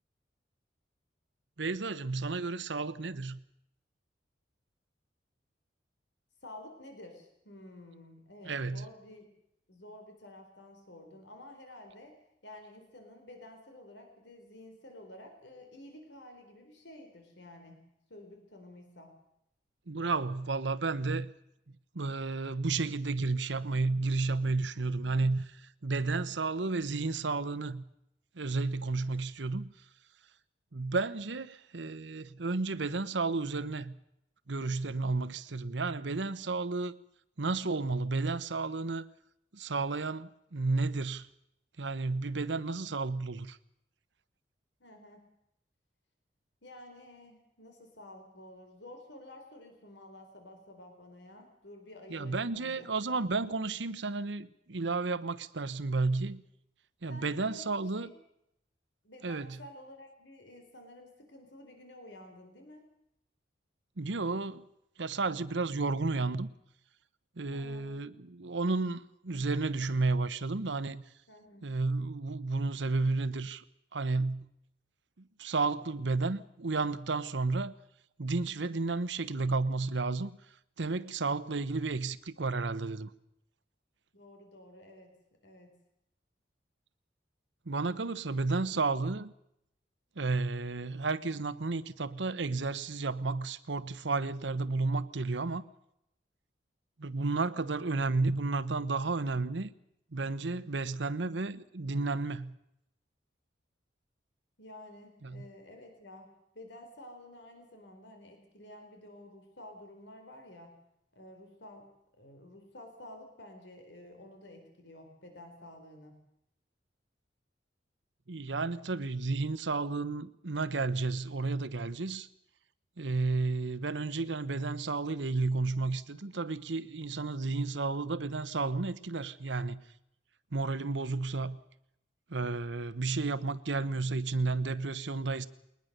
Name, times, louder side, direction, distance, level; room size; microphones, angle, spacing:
voice 1, 1.6-3.4 8.5-8.8 19.9-21.3 21.9-27.8 28.4-29.7 30.7-33.9 34.5-37.0 37.4-39.1 39.5-41.3 41.8-43.6 52.1-56.4 57.0-58.1 59.2-59.6 64.0-64.6 65.0-66.5 67.4-71.0 71.6-73.6 73.9-74.4 75.4-77.7 78.2-80.3 80.8-83.1 87.7-89.3 90.2-95.6 97.0-99.7 100.1-102.5 105.2-105.4 118.3-122.3 123.0-129.8 130.5-131.6 132.3-135.5, right 3 dB, 80° right, 0.9 m, -32 dB
voice 2, 6.4-9.2 9.7-12.1 12.4-17.8 18.1-19.1 44.8-45.2 46.6-52.9 57.1-58.1 59.0-62.9 67.5-67.9 71.3-71.7 84.1-85.1 85.4-85.7 104.6-106.3 106.5-110.7 111.1-111.9 112.2-116.2, left 1 dB, 75° left, 4.1 m, -51 dB
21.0 x 20.0 x 6.7 m
head